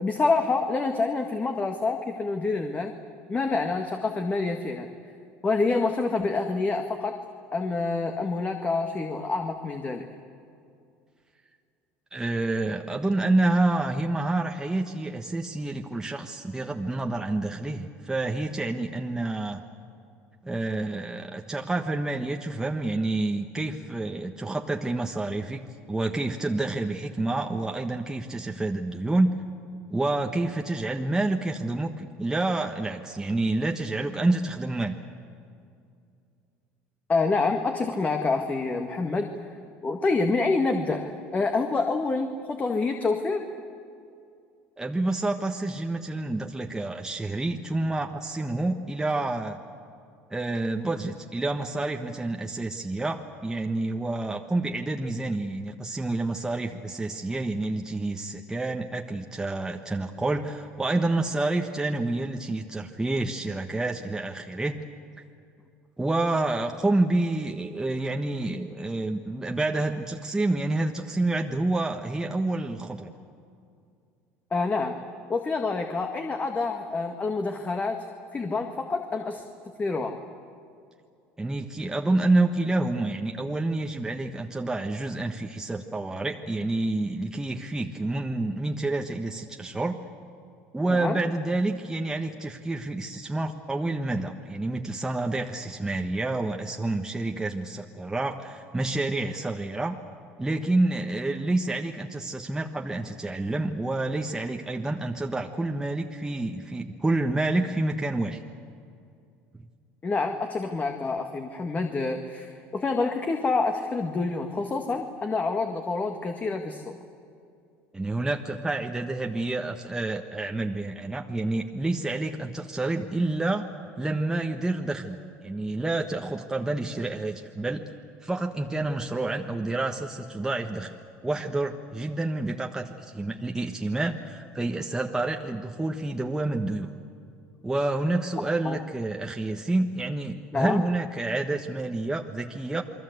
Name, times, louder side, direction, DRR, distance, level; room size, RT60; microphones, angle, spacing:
voice 1, 0.0-2.9 3.3-4.9 5.4-7.1 7.5-10.1 37.1-39.3 39.8-43.5 74.5-74.9 75.3-78.0 78.3-79.4 79.8-80.1 90.9-91.2 110.0-116.9 138.6-138.8 140.5-140.8, left 3 dB, 25° left, 4 dB, 1.9 m, -27 dB
voice 2, 12.1-19.6 20.4-29.3 29.9-35.0 44.8-49.6 50.3-64.8 66.0-73.1 81.4-90.0 90.7-100.0 100.4-108.4 117.9-123.7 124.0-125.2 125.4-127.8 128.2-130.9 131.2-136.9 137.6-142.8, right 2 dB, 10° right, 2 dB, 1.4 m, -28 dB
28.5 x 22.0 x 8.1 m, 2.4 s
supercardioid pair, 100°, 6 cm